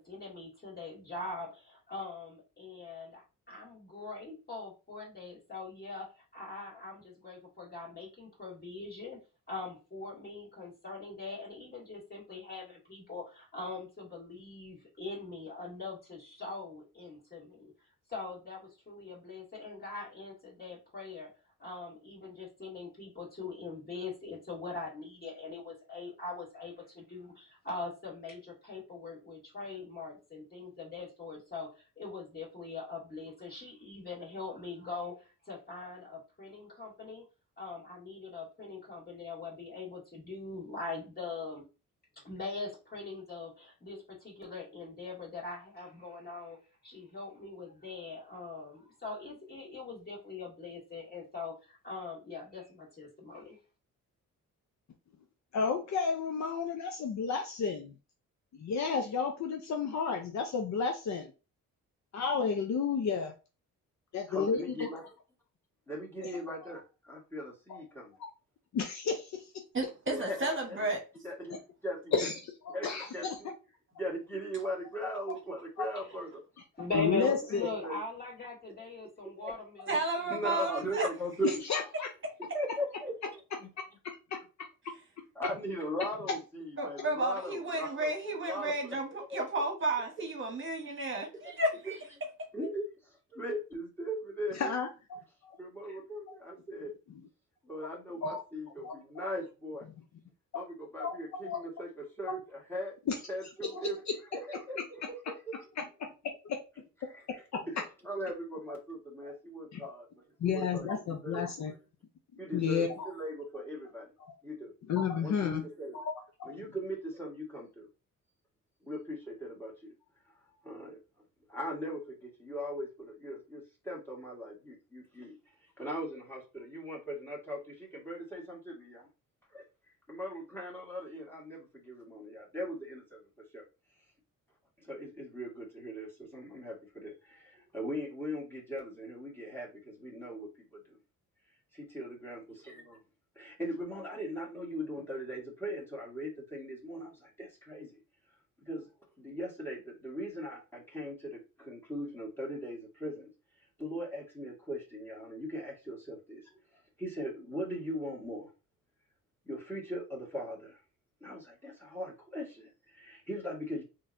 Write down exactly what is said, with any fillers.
getting me to that job. Um, and I'm grateful for that. So yeah, I, I'm just grateful for God making provision um, for me concerning that, and even just simply having people um, to believe in me enough to sow into me. So that was truly a blessing, and God answered that prayer. Um, even just sending people to invest into what I needed, and it was a I was able to do uh, some major paperwork with trademarks and things of that sort. So it was definitely a, a blessing. She even helped me go to find a printing company. Um, I needed a printing company that would be able to do like the mass printings of this particular endeavor that I have going on. She helped me with that. Um, so it's, it, it was definitely a blessing. And so, um, yeah, that's my testimony. Okay, Ramona, that's a blessing. Yes, y'all put in some hearts. That's a blessing. Hallelujah. That the let, me get, let me get in right there. I feel a seed coming. It, it's a celebrate. You gotta get in while the ground, while the ground first. Baby, listen. Look, all I got today is some watermelon. Tell her, no, this ain't gonna do it. I need a lot of those seeds, baby. Ramona, he went and read, he went and read your, your profile and see you a millionaire. Huh? I said, but I know my seed gonna be nice, boy. I'm gonna go buy me a Kingdom of Sacred shirt, a hat, tattoo, everything. I'm happy for my sister, man. She worked hard. Yes, was that's a blessing. You deserve yeah. to labor for everybody. You do. Mm-hmm. When, you when you commit to something, you come through. We appreciate that about you. All right. I'll never forget you. You always put a, you're, you're stamped on my life. You, you, you. When I was in the hospital, you one person I talked to, she can barely say something to me, y'all. My mother was crying on the other end. I'll never forget Ramona, y'all. That was the intercessor for sure. So it's, it's real good to hear this. So I'm, I'm happy for that. Uh, we we don't get jealous in here. We get happy because we know what people do. She tilled the ground for so long. And Ramona, I did not know you were doing thirty days of prayer until I read the thing this morning. I was like, that's crazy. Because the, yesterday, the, the reason I, I came to the conclusion of thirty days of prisons, the Lord asked me a question, y'all, and you can ask yourself this. He said, what do you want more? Your future or the Father? And I was like, that's a hard question. He was like, because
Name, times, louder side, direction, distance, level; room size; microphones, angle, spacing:
voice 1, 0.0-9.2 9.5-17.7 18.1-21.3 21.6-37.2 37.6-41.6 42.2-46.6 46.8-53.6 76.0-76.1 76.8-80.0 80.3-80.4, left 3 dB, 30° left, 2.3 m, -42 dB
voice 2, 55.5-57.9 58.6-61.3 62.1-63.3 64.1-64.9 66.2-66.3 67.7-67.8 68.7-69.4 72.1-73.4 75.8-75.9 76.9-77.7 81.7-82.1 94.5-95.6 98.2-98.4 98.8-98.9 101.0-101.1 101.4-101.6 102.3-102.4 103.1-103.2 103.6-103.9 107.5-107.7 109.7-109.9 110.4-111.7 112.5-113.1 114.9-115.6 115.9-116.1 116.4-116.5, left 6 dB, 55° left, 0.6 m, -32 dB
voice 3, 64.3-65.1 65.9-68.2 70.1-70.9 71.2-72.3 72.7-73.5 74.0-76.4 76.9-78.0 79.2-79.5 80.3-81.6 82.4-83.2 83.6-83.7 85.4-89.4 91.2-91.6 91.8-92.0 92.5-94.7 95.6-96.9 97.6-99.9 100.5-103.0 103.3-104.0 104.3-105.6 107.1-111.5 112.4-114.1 114.4-114.7 115.2-116.0 116.4-117.9 118.8-119.9 120.3-121.0 121.5-129.1 129.5-129.6 130.1-133.6 134.8-141.0 141.7-143.0 143.4-148.0 148.7-148.9 149.2-153.3 153.8-156.5 157.0-158.5 159.4-160.8 161.2-163.8, equal, 5° left, 1.9 m, -40 dB
voice 4, 69.7-71.0 79.9-81.1 86.8-92.0, right 2 dB, 35° right, 1.2 m, -32 dB
3.9 x 3.2 x 2.6 m
cardioid pair, 95°, 33 cm